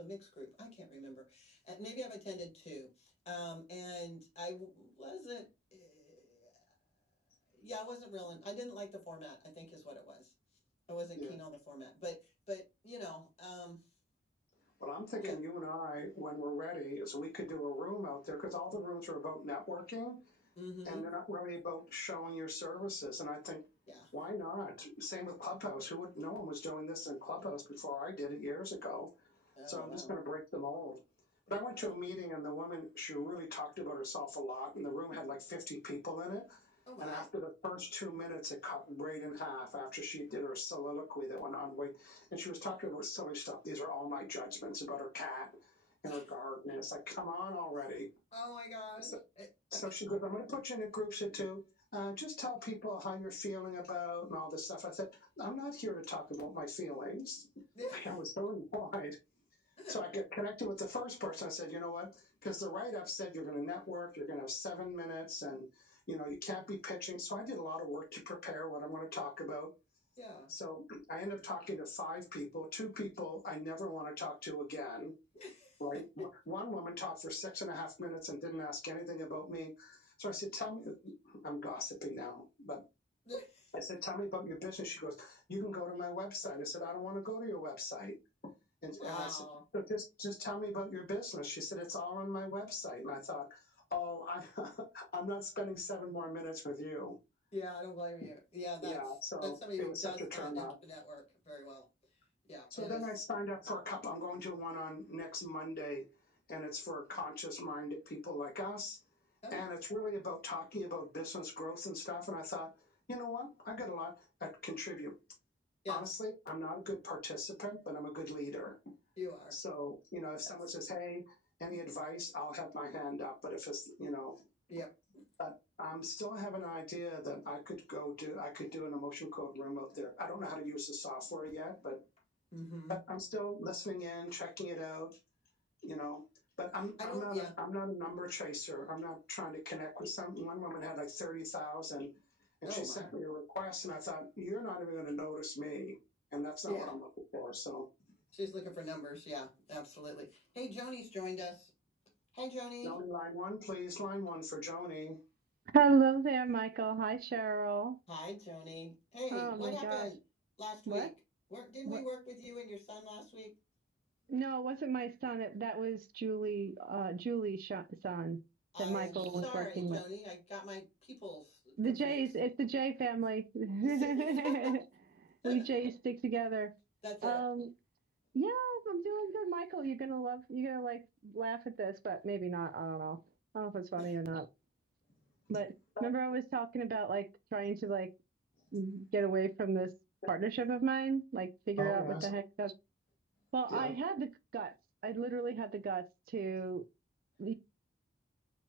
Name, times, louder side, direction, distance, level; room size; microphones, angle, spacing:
voice 1, 0.0-6.5 7.6-10.3 10.9-12.2 12.5-13.8 15.2-15.4 20.6-21.1 23.9-24.1 29.5-30.1 36.9-37.3 46.0-46.2 48.3-49.8 57.7-58.1 59.8-60.0 70.2-70.5 75.3-75.8 83.2-83.7 89.0-89.6 97.5-99.0 99.4-101.9 102.5-103.0 109.4-109.6 115.8-116.0 119.2-119.5 124.7-125.2 132.5-133.0 137.0-137.5 142.6-143.1 146.7-146.9 148.3-151.7 152.3-153.0 158.1-160.2 160.6-161.1 161.5-163.5 168.7-172.3 173.8-174.7 175.4-175.7 177.0-177.4 184.0-184.1, left 1 dB, 35° left, 1.5 m, -45 dB
voice 2, 14.8-20.2 20.8-23.6 24.1-29.1 29.6-31.0 31.5-36.7 37.0-45.7 46.0-48.1 49.0-49.1 49.7-51.6 51.9-57.5 57.9-59.2 59.9-69.7 70.5-75.1 75.8-82.8 83.7-88.1 88.8-89.4 89.7-93.6 93.9-97.2 98.8-100.7 102.7-106.1 106.5-109.0 109.5-112.7 113.1-115.1 115.9-118.9 119.5-121.3 121.6-124.4 125.4-132.0 132.9-135.2 135.8-136.2 136.6-142.1 142.6-146.0 146.3-147.1 147.3-147.9 152.8-155.2 186.0-186.1 191.8-192.3 193.7-193.9, left 1 dB, 55° left, 1.2 m, -41 dB
voice 3, 155.7-158.0 159.3-160.1 160.9-161.1 161.9-162.0 164.3-168.4 168.8-170.0 171.8-174.8 175.4-176.7 177.2-177.7 178.3-183.2 183.5-184.5 185.5-185.7 186.0-188.1 188.7-189.9 190.3-192.7 193.5-194.7 195.0-196.8 197.4-197.5, right 5 dB, 50° right, 0.3 m, -34 dB
4.4 x 2.9 x 2.7 m
head